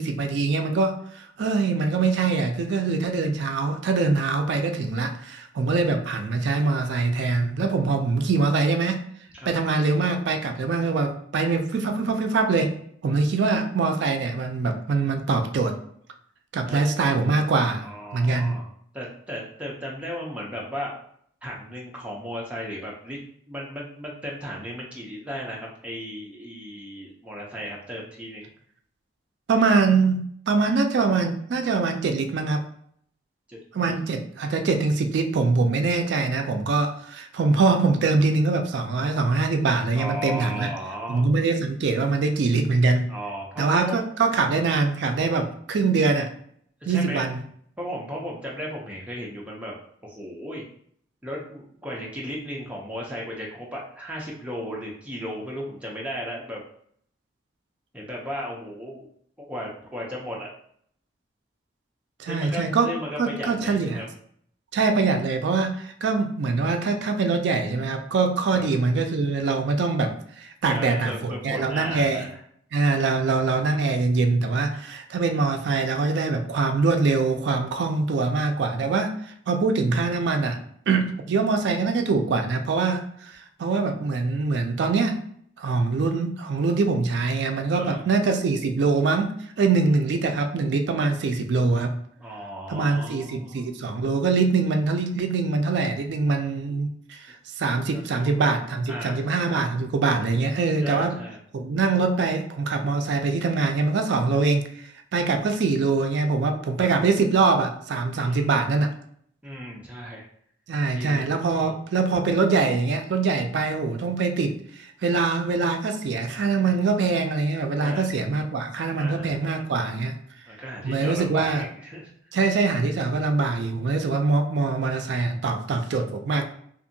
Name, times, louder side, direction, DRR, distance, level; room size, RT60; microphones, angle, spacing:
voice 1, 0.0-9.0 9.5-12.7 13.0-15.7 16.5-17.8 18.1-18.6 29.5-32.6 33.7-40.7 41.1-43.1 43.6-46.3 46.8-47.4 62.2-62.9 63.2-64.0 64.7-72.3 72.7-79.1 79.5-80.6 80.9-85.2 85.6-91.9 92.7-101.1 101.5-104.7 105.1-108.9 110.7-120.1 120.8-121.7 122.3-126.5, right 4 dB, 70° right, 5 dB, 0.3 m, -23 dB
voice 2, 17.8-18.7 18.9-20.9 21.4-23.2 23.5-28.5 33.5-33.9 40.0-41.2 43.1-44.0 46.8-47.2 47.8-49.7 50.0-50.6 51.2-56.6 57.9-59.1 59.4-60.5 62.3-64.1 68.5-68.7 70.7-72.4 87.7-88.0 92.2-93.7 97.9-98.5 98.9-99.2 100.8-101.4 108.2-108.5 109.4-110.3 110.9-111.8 117.8-118.1 119.0-119.3 120.5-122.1, equal, 5° right, -3 dB, 0.5 m, -35 dB
2.7 x 2.4 x 2.6 m, 0.64 s
head